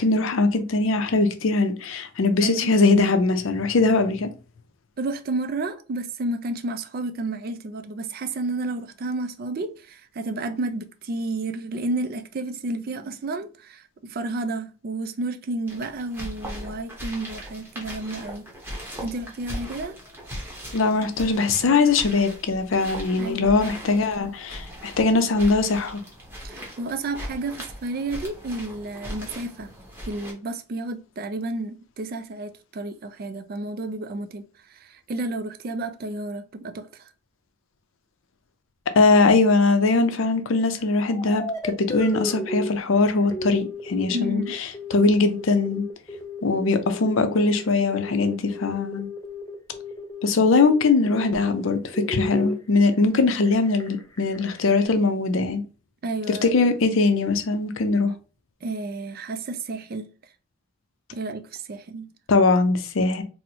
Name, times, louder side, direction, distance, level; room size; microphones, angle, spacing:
voice 1, 0.0-4.3 20.7-26.0 39.0-44.4 44.9-45.8 46.4-49.1 50.2-55.6 56.3-58.1 62.3-63.2, left 3 dB, 70° left, 0.5 m, -21 dB
voice 2, 2.4-2.7 5.0-18.5 19.0-20.0 22.8-23.7 26.4-29.7 30.1-37.1 44.1-44.6 56.0-56.7 58.6-60.1 61.1-62.1, right 2 dB, 45° right, 0.3 m, -31 dB
sound 1, 15.7-30.3, equal, 10° right, 0.9 m, -39 dB
sound 2, 41.0-42.7 43.1-54.9, left 2 dB, 15° left, 0.5 m, -35 dB
4.2 x 2.1 x 2.7 m
head